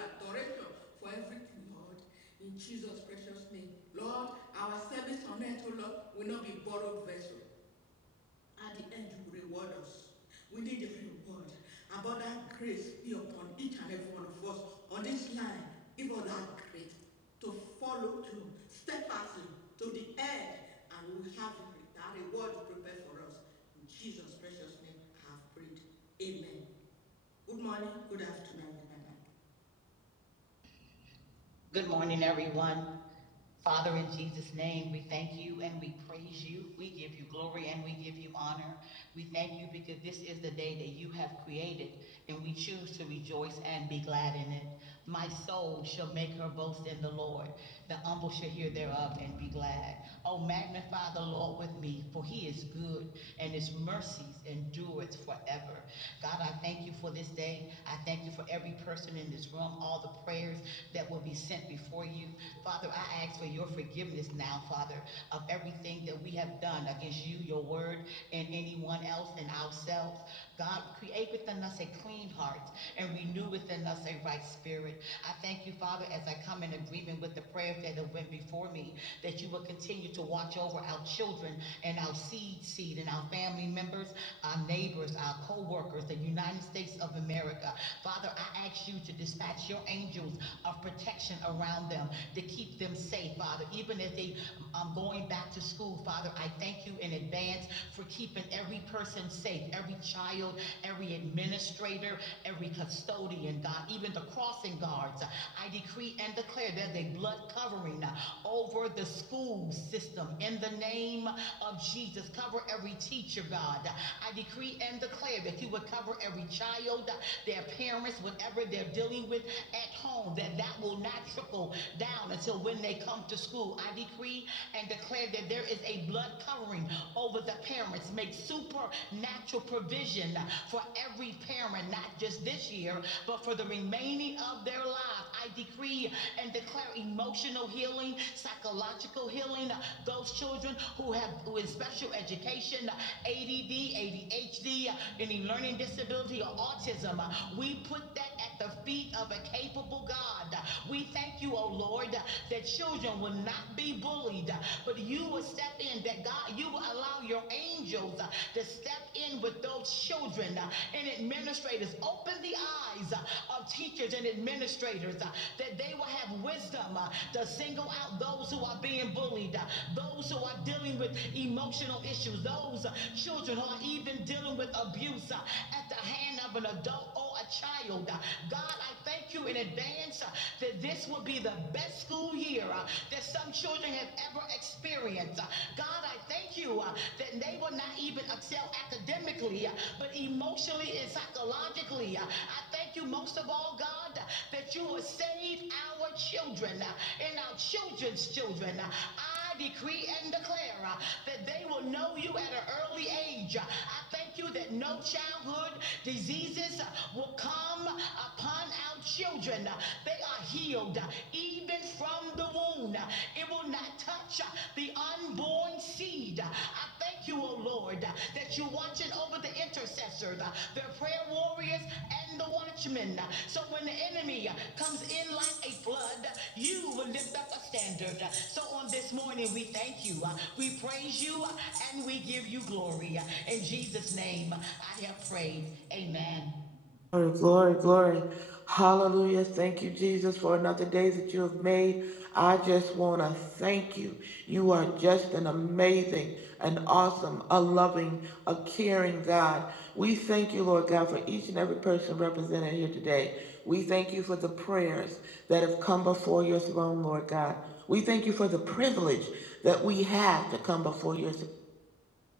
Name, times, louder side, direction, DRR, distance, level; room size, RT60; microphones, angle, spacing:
voice 1, 0.0-3.7 3.9-7.4 8.6-15.7 16.0-16.8 17.4-19.5 19.8-23.4 23.7-25.7 26.2-26.6 27.5-29.2, left 2 dB, 50° left, 0 dB, 6.5 m, -44 dB
voice 2, 30.6-31.2 31.7-32.9 33.2-33.3 33.6-237.1, right 3 dB, 35° right, 5 dB, 2.3 m, -38 dB
sound 1, 224.8-235.3 235.6-235.8, right 9 dB, 55° right, 6.8 m, -41 dB
voice 3, 237.1-257.6 257.9-261.4, right 1 dB, 10° right, 4 dB, 1.7 m, -29 dB
20.5 x 18.5 x 9.1 m, 1.2 s
head